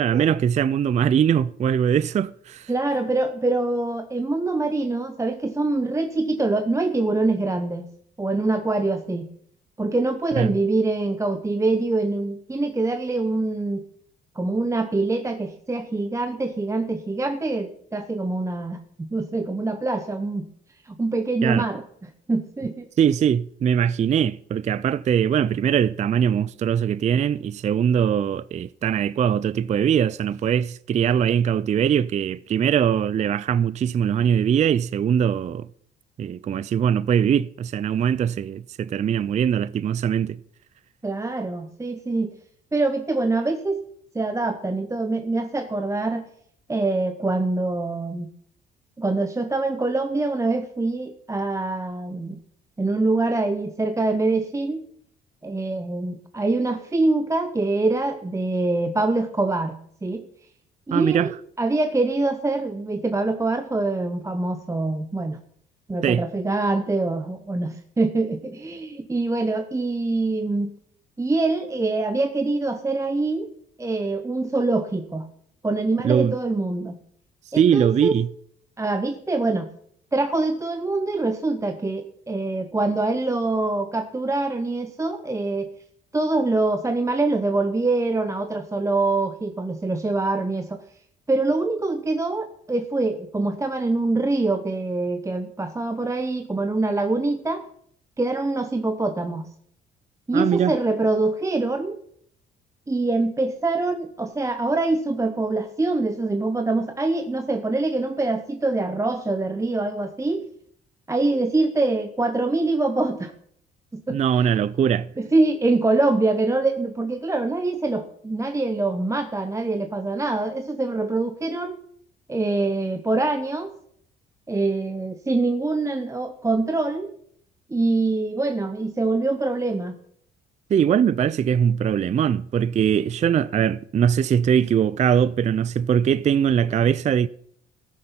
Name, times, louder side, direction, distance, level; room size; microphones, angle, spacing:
voice 1, 0.0-2.7 10.3-10.5 21.4-21.7 23.0-35.7 36.2-40.4 60.9-61.3 66.0-66.2 76.0-76.3 77.5-78.3 100.3-100.7 114.1-115.1 130.7-137.3, right 8 dB, 35° right, 0.4 m, -21 dB
voice 2, 2.7-7.9 8.2-9.3 9.8-13.8 14.4-20.5 20.8-22.9 41.0-42.3 42.7-43.8 44.1-46.2 46.7-48.3 49.0-52.4 52.8-54.8 55.4-59.8 60.0-60.2 60.9-65.4 65.9-70.7 71.2-73.5 73.8-75.3 75.6-77.0 77.5-78.2 78.8-79.7 80.1-85.7 86.1-90.8 91.3-97.6 98.2-99.5 100.3-102.0 102.9-110.5 111.1-113.3 113.9-114.6 115.2-121.8 122.3-123.7 124.5-127.1 127.7-130.0, right 2 dB, 15° right, 0.8 m, -24 dB
14.5 x 6.8 x 5.6 m
supercardioid pair, 80°, 20 cm